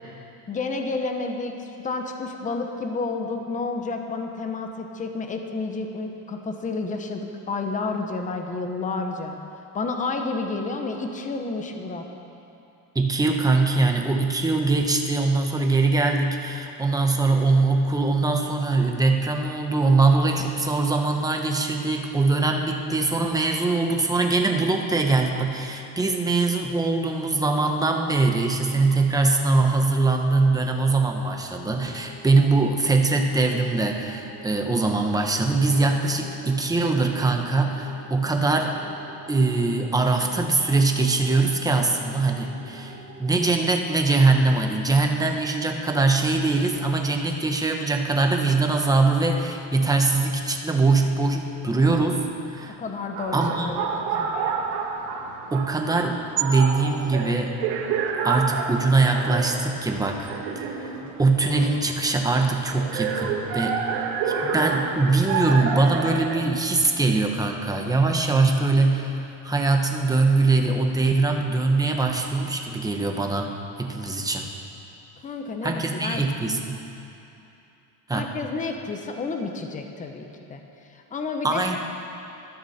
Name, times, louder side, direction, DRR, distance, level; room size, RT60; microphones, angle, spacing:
voice 1, 0.5-9.4 9.7-12.0 52.7-54.4 75.2-75.7 76.0-76.2 78.1-81.8, left 3 dB, 20° left, 4 dB, 1.1 m, -30 dB
voice 2, 12.9-38.8 39.3-52.8 53.3-53.7 55.5-57.5 58.2-60.3 60.8-63.9 64.3-74.5 75.6-76.8 78.1-78.3 81.4-81.8, right 3 dB, 10° right, 2 dB, 1.1 m, -22 dB
sound 1, 27.8-43.5, right 1 dB, 55° right, 3.0 m, -46 dB
sound 2, 53.1-66.4, right 6 dB, 80° right, 1.8 m, -29 dB
20.5 x 14.0 x 4.3 m, 2.8 s
cardioid pair, 150°, 37 cm